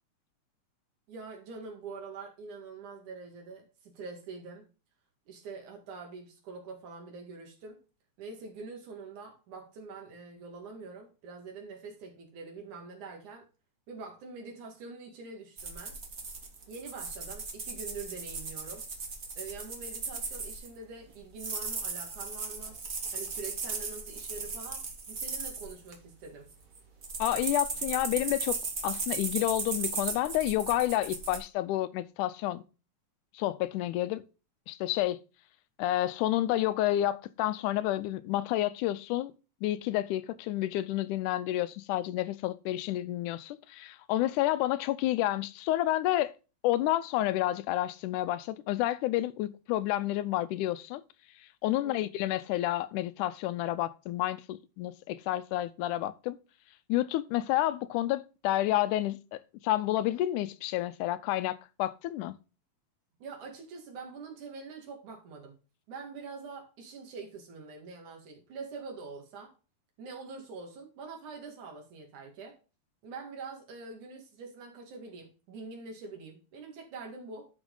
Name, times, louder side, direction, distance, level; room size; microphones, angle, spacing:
voice 1, 1.1-4.7 5.3-7.8 8.2-13.5 13.9-16.0 16.7-18.9 19.4-22.8 23.1-26.5 51.6-52.0 63.2-65.6 65.9-69.5 70.0-72.6 73.0-77.5, right 4 dB, 75° right, 3.5 m, -45 dB
sound 1, 15.6-20.7 21.3-25.9 26.5-31.4, right 4 dB, 40° right, 1.2 m, -37 dB
voice 2, 27.2-32.6 33.3-34.2 34.7-35.2 35.8-39.3 39.6-46.4 46.6-51.0 51.6-56.4 56.9-62.4, left 14 dB, 85° left, 2.1 m, -30 dB
11.0 x 5.3 x 3.8 m
omnidirectional pair, 3.5 m